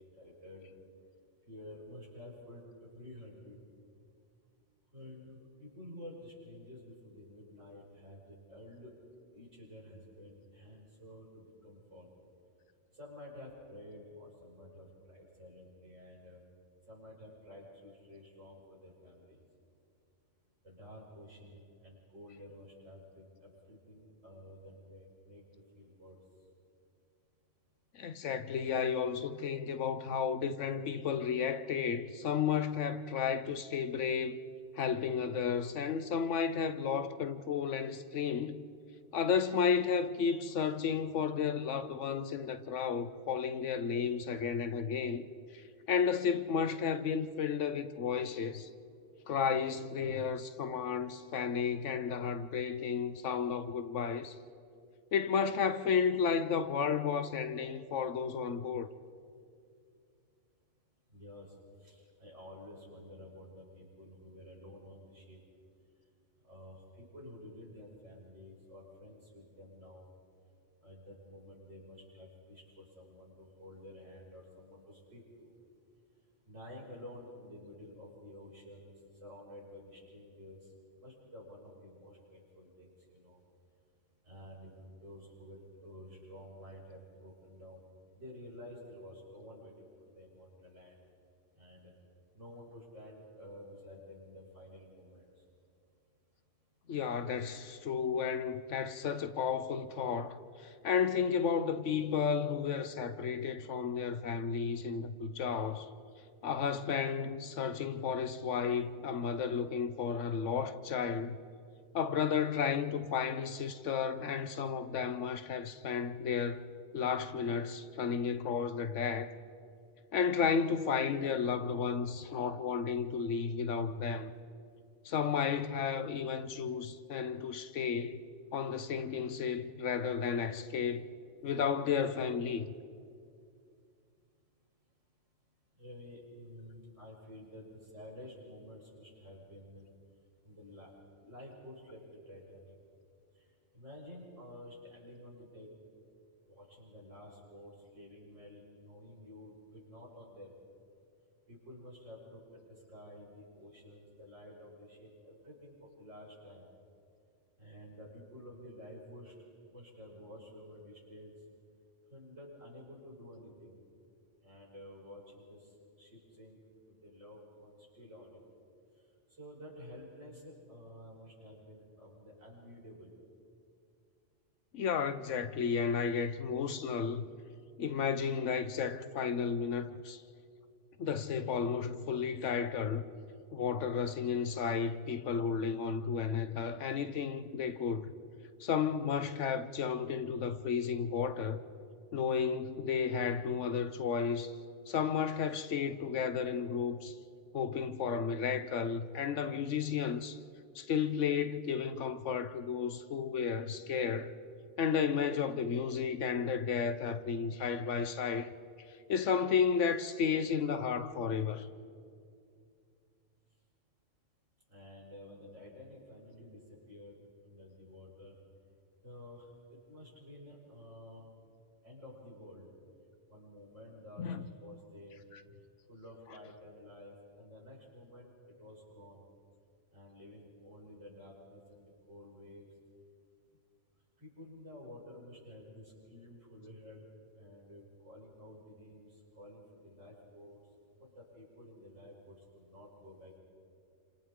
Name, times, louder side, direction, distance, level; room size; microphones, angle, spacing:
voice 1, 0.1-0.7 1.5-3.6 4.9-8.9 9.3-12.1 12.9-16.4 16.9-19.4 20.6-25.4 25.7-26.2 61.1-61.5 61.8-65.4 66.4-70.1 70.8-75.5 76.5-78.9 79.2-80.7 81.0-83.4 84.2-87.9 88.1-91.0 91.6-91.9 92.3-95.2 135.8-139.8 140.4-140.9 141.2-142.7 143.3-143.4 143.7-145.7 146.5-150.5 151.5-156.6 157.6-159.3 159.7-161.3 162.1-163.8 164.4-165.7 166.0-166.6 166.9-168.4 169.3-173.2 214.7-217.2 217.4-218.4 219.0-221.3 221.8-222.7 223.3-225.2 225.9-228.3 228.6-229.2 229.9-232.6 234.2-237.0 237.3-240.6 241.0-243.4, left 1 dB, 80° right, 6.4 m, -51 dB
voice 2, 27.9-34.4 34.7-38.6 39.1-45.2 45.5-48.7 49.3-54.4 55.1-58.9 96.9-105.9 106.4-111.4 111.9-116.6 116.9-119.4 120.1-124.3 125.0-128.2 128.5-131.1 131.4-132.7 174.7-177.2 177.8-180.2 181.0-183.0 183.5-188.1 188.6-191.6 192.1-194.5 194.9-197.2 197.5-200.4 200.7-204.3 204.8-208.5 209.1-211.7 224.2-224.4, left 6 dB, 75° left, 1.1 m, -33 dB
29.5 x 26.5 x 3.7 m
omnidirectional pair, 1.3 m